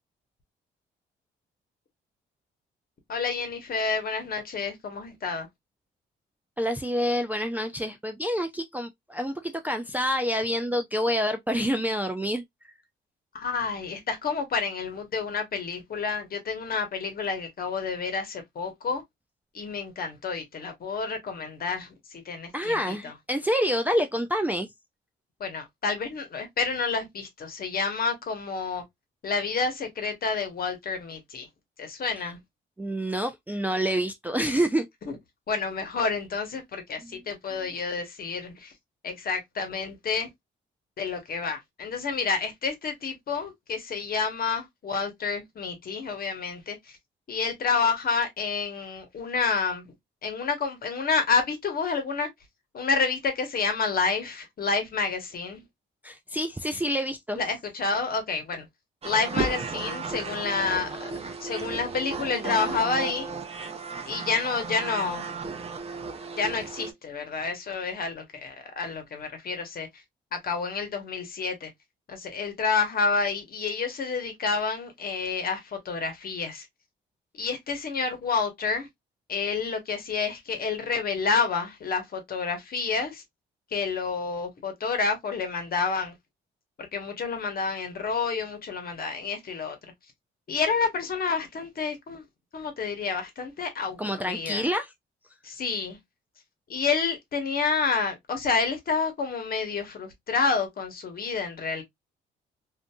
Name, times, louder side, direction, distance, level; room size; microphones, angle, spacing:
voice 1, 3.1-5.5 13.3-19.0 19.5-21.9 22.2-23.1 25.4-28.8 29.2-31.5 31.8-32.4 35.1-35.2 35.5-38.7 39.0-40.3 41.0-47.0 47.3-49.9 50.2-52.3 52.7-55.6 57.3-58.7 59.0-61.1 61.4-63.3 64.1-65.2 66.4-69.9 70.3-71.7 72.1-76.7 77.4-78.9 79.3-83.2 83.7-86.1 86.8-89.8 90.5-92.2 92.5-94.0 94.2-94.7 95.4-96.0 96.7-101.8, left 5 dB, 50° left, 1.1 m, -29 dB
voice 2, 6.6-12.4 22.5-24.7 32.2-32.3 32.8-34.9 37.0-37.1 37.5-37.7 56.0-57.4 94.0-94.9, equal, 10° right, 0.3 m, -27 dB
sound 1, 59.0-66.9, right 4 dB, 30° right, 0.7 m, -34 dB
2.6 x 2.5 x 2.2 m
cardioid pair, 90°, 20 cm